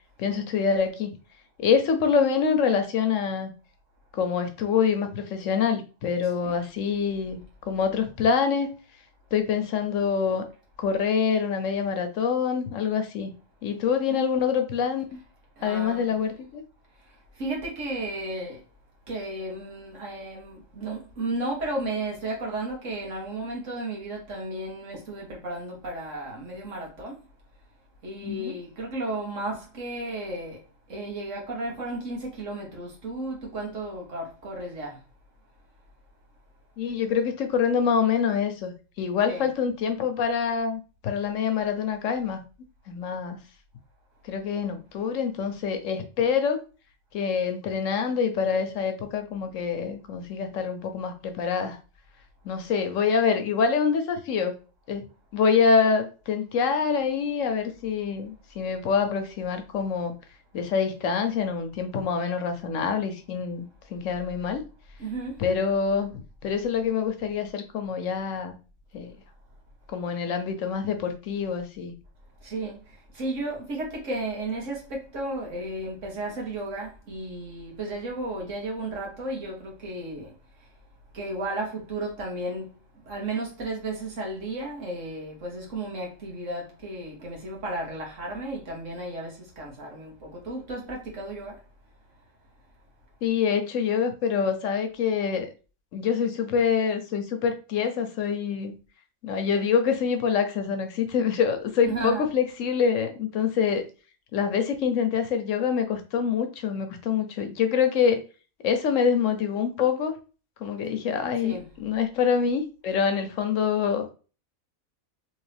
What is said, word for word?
pienso estudiar aquí. Eso por lo menos en relación a como estudio más profesional, pero así como otros planes, estoy pensando correr una media maratón, algo así. ¿Y tú tienes algún otro plan además de Ah, la huertita? fíjate que, que mm, eh, no, no, pero me estoy acordando que en algún momento de mi vida también me estuve preparando para medio maratón. Ujú. Y creo que lo más que eh, llegué a correr fueron quince kilómetros. ¿Tú, tú cuánto cor- corres ya? Y yo creo que estoy corriendo más o menos eso. Igual Sí. falta un tiempo para, para la media maratón acá, es más, es más, creo que en octubre, entonces espero que entrenando y para esa época como que consiga estar un poco más preparada. No sé, voy a ver, igual es un desafío. Eh, voy a tentear ahí a ver si, si me puedo aproximar como de esa distancia en un tiempo más o menos razonable y sin, sin quedar muy mal. Ujú. Pero, pero eso es lo que me gustaría hacer como ya, eh, como en el ámbito más deportivo, así. Sí, sí, yo fíjate que en ese aspecto eh, empecé a hacer yoga y pues ya llevo, ya llevo un rato y yo creo que, que igual a futuro también, al menos tres veces al día, eh, pues es como mi actividad que, que me sirve para relajarme y también ahí a veces cansarme un poco. ¿Tú, tú has practicado yoga? Sí, he hecho yoga, pero sabes que yo soy súper, soy súper tiesa, soy, no, yo digo que soy hipolaxa, eso no existe, pero soy poco Ajá. flexible, entonces las veces que intenté hacer yoga me costó mucho, me costó mucho. Yo creo que eso me desmotivó un poco, como que dije, ay, Sí. no es para mí, pero en el fondo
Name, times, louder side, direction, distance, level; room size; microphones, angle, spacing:
voice 1, 0.2-1.1 1.6-3.5 4.1-7.4 7.7-8.7 9.3-10.4 10.8-13.3 13.6-15.2 15.6-16.6 28.2-28.5 36.8-42.4 42.9-43.4 44.2-46.6 47.1-51.8 52.4-54.5 54.9-55.0 55.3-60.1 60.5-64.6 65.4-66.1 66.4-68.5 68.9-69.2 69.9-71.9 93.2-95.5 95.9-98.7 99.2-103.8 104.3-108.2 108.6-110.2 110.6-114.1, left 6 dB, 70° left, 1.0 m, -25 dB
voice 2, 6.2-6.6 14.1-14.3 15.6-16.2 17.0-18.6 19.1-27.2 28.0-35.0 39.3-39.5 65.0-65.5 72.4-80.3 81.1-91.6 101.8-102.3 111.4-111.7, right 2 dB, 65° right, 1.7 m, -34 dB
3.5 x 3.1 x 3.3 m
omnidirectional pair, 1.4 m